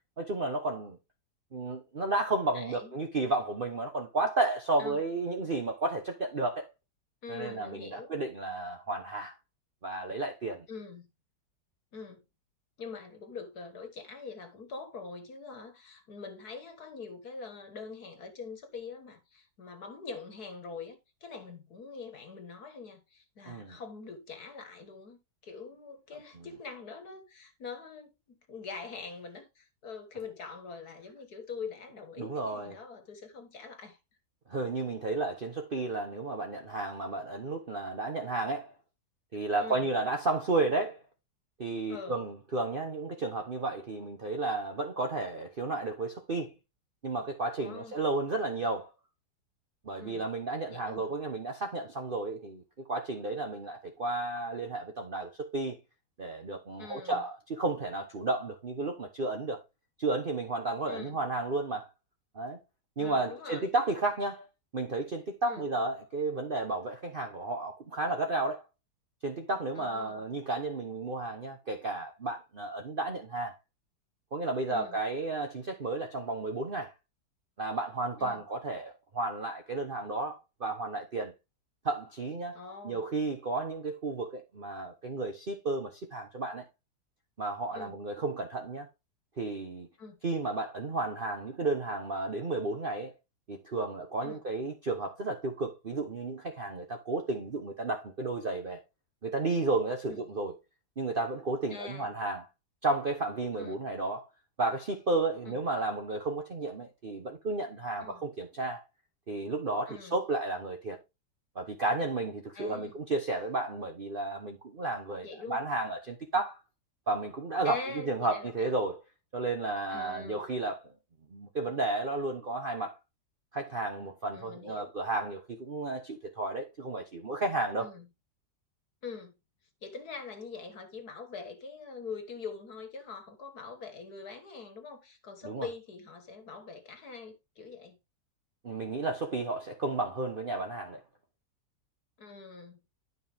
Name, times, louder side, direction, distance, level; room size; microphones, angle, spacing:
voice 1, 0.2-1.0 1.5-6.7 7.3-9.3 9.8-10.7 23.5-23.8 26.3-26.5 32.2-32.8 34.5-38.7 39.3-41.0 41.6-46.5 47.0-48.9 49.8-52.6 52.9-55.8 56.2-59.6 60.0-61.9 62.3-62.6 63.0-64.5 64.7-68.6 69.2-73.5 74.3-76.9 77.6-81.3 81.8-86.6 87.4-88.9 89.4-89.9 90.2-93.1 93.5-98.8 99.2-100.5 101.0-102.4 102.8-104.3 104.6-108.8 109.3-111.0 111.5-116.6 117.1-119.0 119.3-120.8 121.3-123.0 123.5-127.9 135.4-135.7 138.6-141.0, right 2 dB, 35° right, 1.1 m, -32 dB
voice 2, 2.5-3.0 4.8-5.0 7.2-8.1 10.7-11.1 11.9-12.2 12.8-34.0 39.6-39.9 41.9-42.2 47.6-48.0 50.0-50.3 50.7-51.1 56.8-57.2 60.9-61.2 63.0-63.7 65.5-65.7 69.8-70.2 74.7-75.0 78.2-78.4 82.5-83.1 87.7-88.0 90.0-90.2 94.2-94.4 100.1-100.2 101.7-102.1 103.5-103.8 105.5-105.6 108.0-108.2 109.9-110.2 112.6-113.0 115.2-115.6 117.6-118.5 119.9-120.4 124.3-124.9 127.8-128.1 129.0-129.3 129.8-138.0 142.2-142.8, left 4 dB, 65° left, 2.0 m, -44 dB
12.5 x 5.4 x 3.5 m
omnidirectional pair, 1.8 m